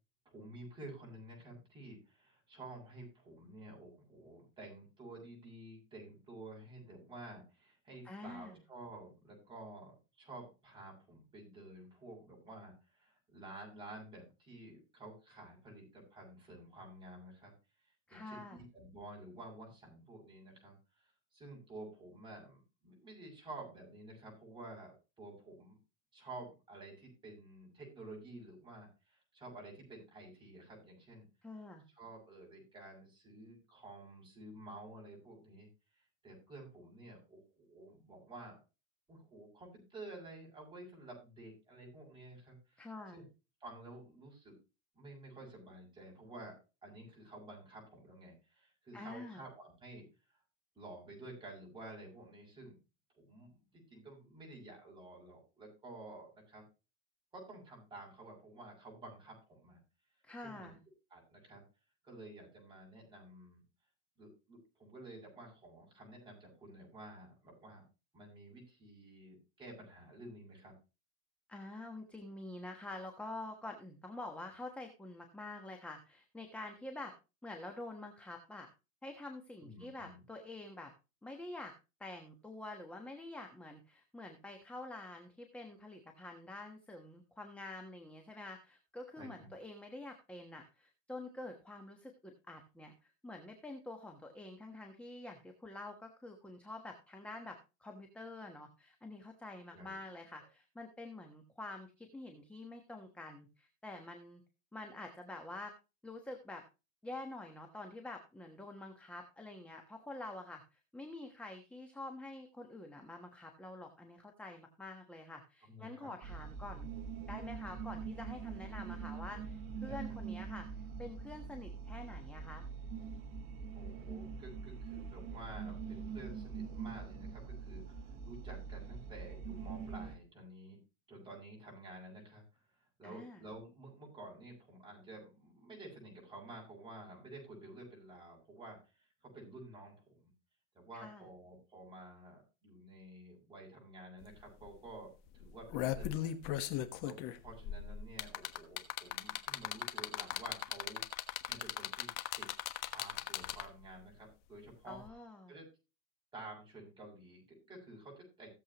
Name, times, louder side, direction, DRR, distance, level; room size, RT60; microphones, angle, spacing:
voice 1, 0.3-17.5 18.1-25.8 26.1-31.3 31.9-35.7 36.2-38.6 39.1-43.2 43.6-44.5 44.9-46.5 46.8-50.0 50.8-52.8 53.2-56.6 57.3-59.8 60.4-60.7 61.1-61.6 62.0-63.6 64.2-67.8 68.1-70.7 79.6-80.2 89.2-89.5 99.7-100.0 115.6-116.1 119.8-120.2 123.8-130.8 131.1-132.4 133.0-140.2 140.7-146.5 147.0-151.0 151.5-152.1 152.4-152.5 152.8-155.0 155.5-155.7 156.3-158.5, right 2 dB, 15° right, -2 dB, 7.4 m, -52 dB
voice 2, 8.0-8.6 18.1-18.6 31.4-31.8 42.8-43.2 48.9-49.4 60.2-60.8 71.5-77.1 77.4-78.7 79.0-80.9 81.2-81.7 82.0-104.4 104.7-105.7 106.0-106.6 107.0-116.9 117.3-122.7 133.0-133.4 140.9-141.3 154.8-155.5, left 2 dB, 5° left, 3 dB, 1.2 m, -47 dB
sound 1, 116.2-130.2, right 6 dB, 40° right, 1.6 m, -44 dB
sound 2, 144.2-144.3 144.6-144.9 145.4-153.9 155.0-155.1, left 12 dB, 60° left, 1.3 m, -38 dB
17.0 x 7.6 x 3.0 m, 0.29 s
supercardioid pair, 160°, 34 cm